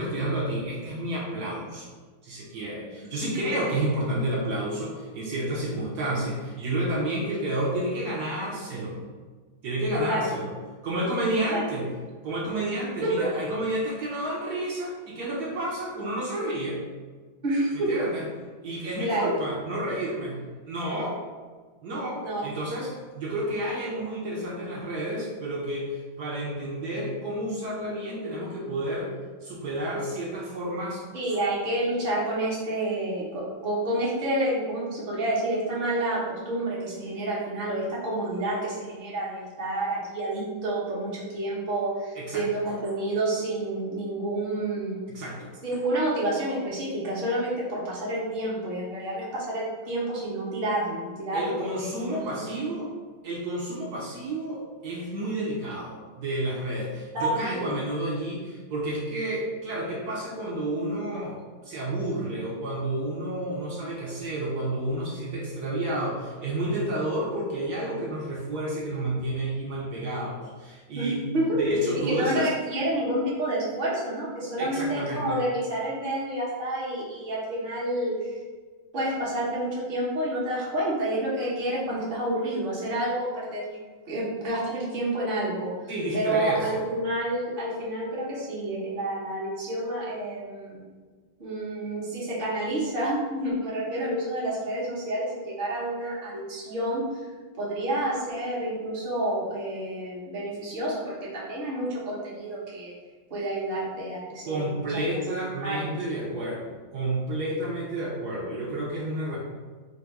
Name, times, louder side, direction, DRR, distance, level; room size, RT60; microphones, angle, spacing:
voice 1, 0.0-1.9 2.2-9.0 9.6-10.5 10.8-11.9 12.2-16.8 17.9-18.2 18.6-20.4 20.6-21.2 21.8-22.9 23.1-29.1 29.4-31.0 42.2-42.4 45.1-45.5 51.3-52.9 53.2-61.4 61.6-71.2 71.5-72.5 74.6-75.4 85.9-86.8 104.4-109.4, right 1 dB, 65° right, -5 dB, 1.1 m, -30 dB
voice 2, 9.9-10.3 11.5-11.6 13.0-13.1 17.4-17.9 19.0-19.3 22.2-22.4 31.1-45.1 45.6-52.7 57.1-57.6 70.9-71.6 71.9-78.4 78.9-83.8 84.1-85.7 86.1-90.8 91.4-97.0 97.6-102.9 103.3-105.0 105.6-105.8, right 1 dB, 35° right, -6 dB, 0.9 m, -29 dB
3.4 x 2.6 x 4.5 m, 1.4 s
omnidirectional pair, 2.3 m